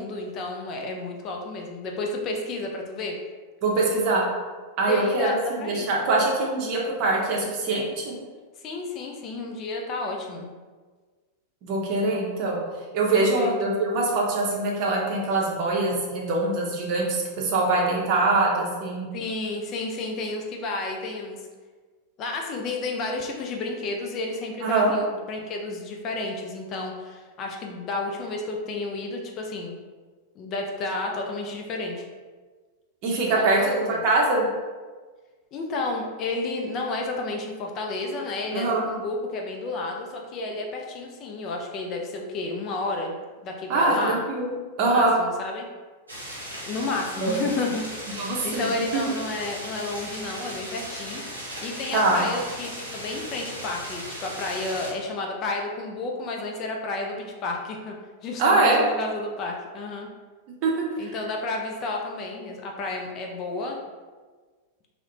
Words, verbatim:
Então é, é muito alto mesmo. Depois tu pesquisa pra tu ver? Vou pesquisar. Ah, eu quero assim, deixar. Tu acha que um dia pro parque é suficiente? Sim, sim, sim. Um dia tá ótimo. Vou querer, então. Eu vejo, eu vi umas fotos já assim, daquela, tem aquelas boias redondas, gigantes, que o pessoal vai deitado, assim. Sim, sim, sim. Tem uns que vai, tem uns. Lá, assim, tem, tem vários tipos de brinquedos e eles sempre dão uhum. brinquedos diferentes. Então, acho que da última vez que eu tenho ido, tipo assim, deve estar totalmente diferente. E fica perto da tua casa? Então, ele não é exatamente em Fortaleza, né? Ele uhum. é no Cumbuco, que é bem do lado, só que ele é pertinho, sim. Eu acho que ele deve ser o quê? Uma hora daqui pra ah, lá? No máximo, uhum. sabe? No máximo. Então, ele não, não, é, não é longe, não. É bem pertinho. E tem a ah. praia que fica bem em frente ao parque. Tipo, a praia é chamada Praia do Cumbuco, mas antes era Praia do Beach Park. Justamente ah, é? por causa do parque. Uhum. Então dá pra visitar lá também. A praia é boa.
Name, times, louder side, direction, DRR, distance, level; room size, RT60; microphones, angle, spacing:
voice 1, 0.0-3.1 4.8-5.9 8.6-10.5 13.1-13.5 19.1-21.4 22.2-29.7 30.4-32.1 33.3-34.1 35.5-43.1 43.4-44.2 44.8-45.7 46.6-51.2 51.6-58.0 58.2-60.1 61.0-63.8, left 3 dB, 35° left, 1 dB, 0.3 m, -31 dB
voice 2, 3.6-4.2 4.8-8.1 11.6-12.6 12.9-19.1 24.6-24.9 33.0-33.7 34.0-34.5 38.5-38.9 43.7-44.5 44.8-45.2 47.2-47.3 48.2-48.7 51.9-52.2 58.4-58.8 60.6-60.7 61.0-61.1, right 2 dB, 40° right, -2 dB, 0.6 m, -23 dB
sound 1, 46.1-54.9, equal, 80° right, 0.6 m, -37 dB
2.4 x 2.0 x 2.8 m, 1.4 s
figure-of-eight pair, 90°, 0 cm